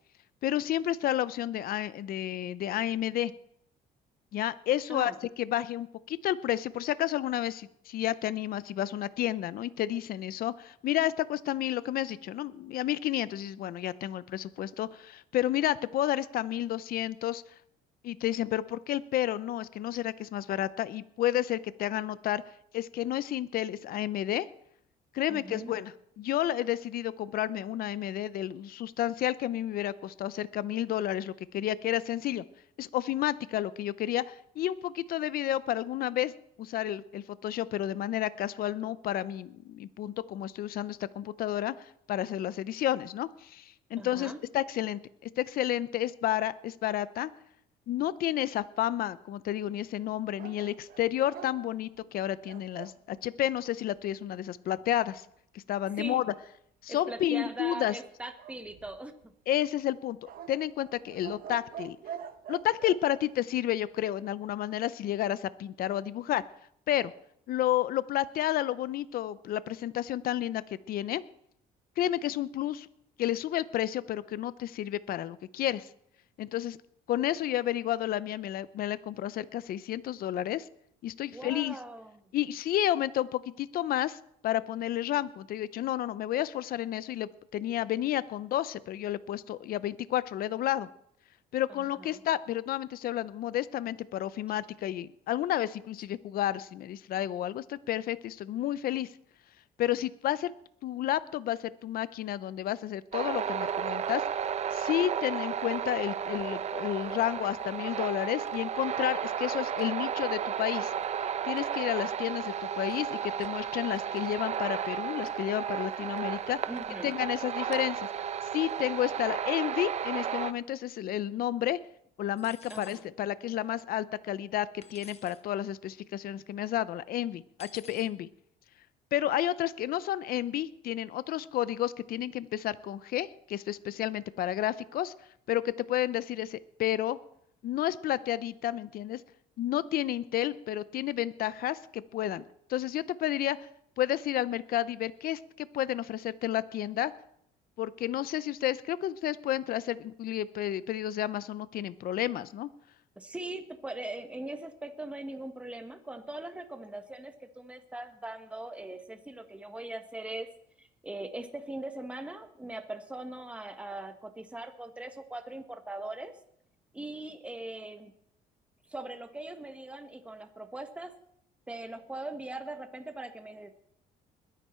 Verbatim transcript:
Pero siempre está la opción de, A- de, de A M D. Ya, eso Ah, hace que baje un poquito el precio. Por si acaso alguna vez, si, si ya te animas y vas a una tienda, ¿no? Y te dicen eso, mira, esta cuesta mil, lo que me has dicho, ¿no? Y a mil quinientos, y dices, bueno, ya tengo el presupuesto, pero mira, te puedo dar esta mil doscientos, y te dicen, pero ¿por qué el pero? No, es que no será que es más barata, y puede ser que te hagan notar, es que no es Intel, es A M D. Créeme que es ujú. buena. Yo la- he decidido comprarme una A M D del sustancial que a mí me hubiera costado cerca mil dólares, lo que quería, que era sencillo. Es ofimática lo que yo quería y un poquito de video para alguna vez usar el, el Photoshop, pero de manera casual, no para mi, mi punto, como estoy usando esta computadora para hacer las ediciones, ¿no? Entonces, Ajá. está excelente, está excelente, es bara, es barata, no tiene esa fama, como te digo, ni ese nombre, ni el exterior tan bonito que ahora tienen las H P. No sé si la tuya es una de esas plateadas que estaban de moda. Sí, es Son plateada, pintudas, es táctil y todo. ese es el punto. Ten en cuenta que lo táctil, lo táctil para ti te sirve, yo creo, en alguna manera si llegaras a pintar o a dibujar, pero lo, lo plateada, lo bonito, la presentación tan linda que tiene, créeme que es un plus que le sube el precio, pero que no te sirve para lo que quieres. Entonces, con eso yo he averiguado la mía, me la, me la he comprado cerca de seiscientos dólares y estoy feliz. Wow. Y sí he aumentado un poquitito más para ponerle RAM. Como te he dicho, no, no, no, me voy a esforzar en eso y le tenía, venía con doce, pero yo le he puesto ya veinticuatro, le he doblado. Pero con lo que Ajá. está, pero nuevamente estoy hablando modestamente para ofimática y alguna vez inclusive jugar si me distraigo o algo, estoy perfecta y estoy muy feliz. Pero si va a ser tu laptop, va a ser tu máquina donde vas a hacer todo lo que me comentas, sí ten en cuenta el, el- el rango hasta mil dólares y encontrar, es que eso es el nicho de tu país. Tienes que ir a las tiendas de tu país y que te muestren las que llevan para Perú, las que llevan para Latinoamérica y Ujú. tengan esas diferencias. Sí tengo esta, la Envy, en este momento ese es el, el nombre o la marca para, Ajá. este, para la que es la más alta calidad que tiene para todas las especificaciones que me has dado, la Envy, H P Envy. Pero hay otras que no son Envy, tienen otros códigos que tienen que empezar con G, que es especialmente para gráficos, pero que te pueden decir ese, pero no es plateadita, ¿me entiendes? No tiene Intel, pero tiene ventajas que puedan. Entonces yo te pediría, puedes ir al mercado y ver qué, es, qué pueden ofrecerte en la tienda, porque no sé si ustedes, creo que ustedes pueden hacer inclusive pe- pedidos de Amazon, no tienen problemas, ¿no? Sí, te puede- en ese aspecto no hay ningún problema. Con todas las recomendaciones que tú me estás dando, eh, Ceci, lo que yo voy a hacer es, eh, este fin de semana me apersono a, a cotizar con tres o cuatro importadores y eh, sobre lo que ellos me digan y con las propuestas, te los puedo enviar de repente para que me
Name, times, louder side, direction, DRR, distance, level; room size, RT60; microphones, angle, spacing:
voice 1, 0.4-3.3 4.3-5.1 5.4-17.4 18.0-22.4 22.7-24.5 25.1-32.4 32.8-36.3 36.6-47.3 47.9-55.3 55.5-56.3 56.8-58.0 59.5-62.0 62.5-66.4 66.9-67.1 67.5-71.2 72.0-72.9 73.2-75.9 76.4-76.8 77.1-80.7 81.0-81.8 82.3-84.2 84.4-90.9 91.5-99.1 99.8-100.5 100.8-104.2 104.7-110.9 111.4-116.6 117.0-118.1 118.5-121.8 122.2-128.3 129.1-135.1 135.5-137.2 137.6-139.2 139.6-142.4 142.7-143.7 144.0-147.1 147.8-152.7, left 12 dB, 60° left, 16 dB, 0.7 m, -31 dB
voice 2, 25.3-25.7 44.0-44.4 56.0-56.2 56.9-59.2 81.3-82.2 91.7-92.2 116.7-117.1 122.7-123.0 153.2-160.5 160.8-166.3 166.9-168.1 168.9-171.1 171.7-173.7, right 2 dB, 5° right, 7 dB, 1.3 m, -40 dB
sound 1, 50.4-53.0 58.4-59.2 60.3-63.0, right 9 dB, 60° right, 1.0 m, -45 dB
sound 2, 103.1-120.5, right 8 dB, 40° right, 0.7 m, -33 dB
sound 3, 122.4-123.0 124.8-125.4 127.6-128.1, left 7 dB, 40° left, 1.2 m, -52 dB
21.0 x 10.0 x 4.4 m, 0.71 s
cardioid pair, 110°, 17 cm